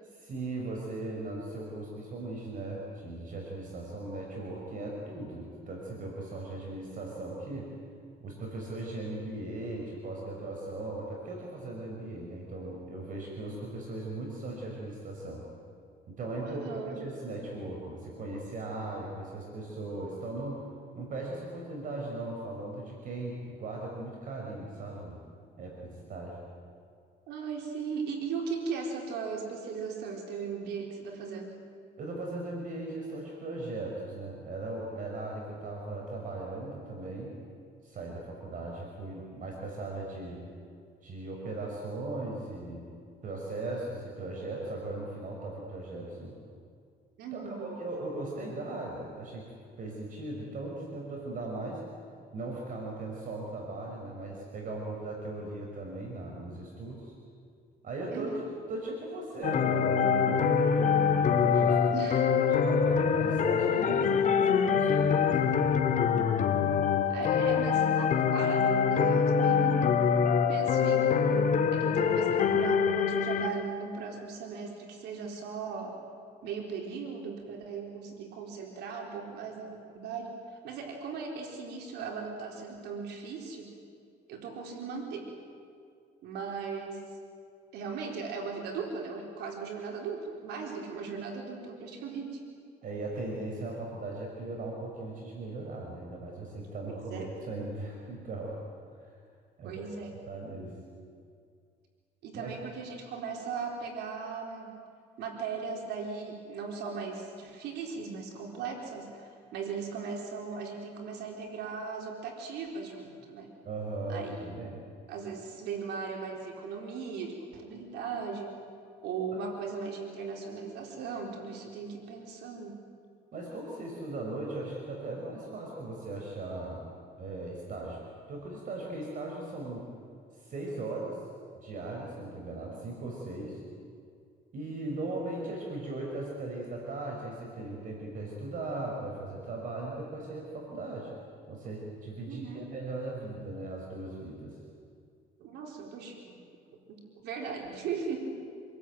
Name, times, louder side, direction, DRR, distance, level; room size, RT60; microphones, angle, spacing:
voice 1, 0.2-7.7 8.2-15.4 16.1-16.6 16.9-20.6 20.9-25.2 25.6-26.4 32.0-37.3 37.8-40.4 41.0-42.8 43.2-46.4 47.3-49.4 49.8-51.8 52.3-57.1 57.8-58.4 58.7-62.1 62.4-65.8 92.8-98.6 99.0-99.1 99.6-100.7 102.3-102.6 113.6-114.8 123.3-126.8 127.2-128.0 128.3-129.9 130.4-131.2 131.5-133.6 134.5-141.1 141.5-144.6, right 2 dB, 50° right, 0 dB, 5.4 m, -38 dB
voice 2, 16.4-17.0 27.3-31.6 47.2-47.7 58.1-58.4 61.9-62.3 67.1-69.9 70.5-76.0 76.4-80.4 80.6-83.7 84.3-85.3 86.2-87.2 87.7-92.4 96.9-97.3 99.6-100.1 102.2-104.7 105.2-113.5 114.1-114.7 115.1-118.6 119.0-122.8 142.3-142.7 145.4-146.4 146.9-148.2, right 5 dB, 80° right, 1 dB, 4.2 m, -38 dB
sound 1, 59.4-73.5, left 6 dB, 50° left, 2.1 m, -25 dB
27.0 x 21.5 x 9.3 m, 2.2 s
cardioid pair, 110°, 17 cm